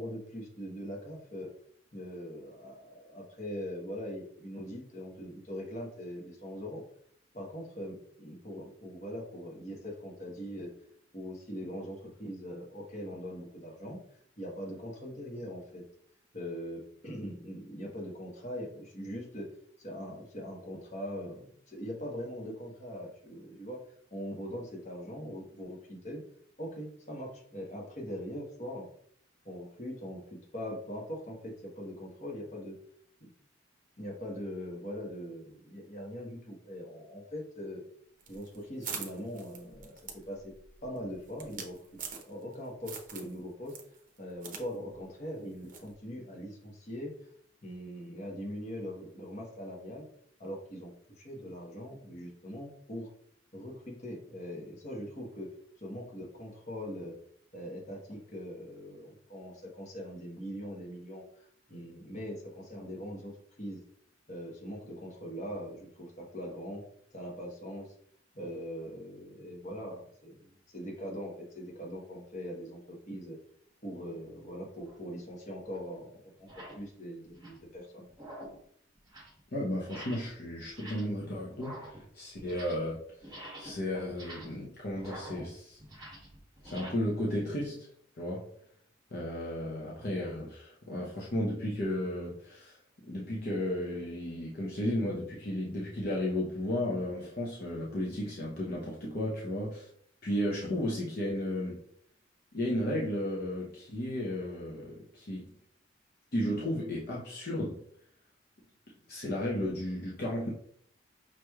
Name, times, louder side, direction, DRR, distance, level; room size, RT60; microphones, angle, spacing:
voice 1, 0.0-1.5 1.9-6.8 7.3-10.7 11.1-15.9 16.3-19.5 19.8-23.8 24.1-26.2 26.6-28.9 29.4-32.8 33.2-33.3 34.0-37.8 38.3-40.5 40.8-47.1 47.6-50.0 50.4-53.1 53.5-57.2 57.5-63.8 64.3-66.8 67.1-67.9 68.3-73.4 73.8-78.1, equal, 40° left, -2 dB, 1.2 m, -41 dB
sound 1, 38.2-42.5 42.8-43.3 43.7-44.6 44.9-45.0 45.7-45.9, right 6 dB, 45° right, 0.7 m, -43 dB
sound 2, 74.8-75.0 75.7-75.8 76.4-76.8 77.2-77.7 78.1-78.6 79.0-79.4 79.8-80.4 80.6-81.2 81.5-82.9 83.2-86.9, right 1 dB, 20° right, 1.2 m, -47 dB
voice 2, 79.5-85.8 86.6-87.9 88.2-88.5 89.1-99.9 100.2-101.8 102.5-105.4 106.3-107.8 109.1-110.5, left 1 dB, 55° left, -4 dB, 0.8 m, -34 dB
5.8 x 3.1 x 2.3 m, 0.63 s
head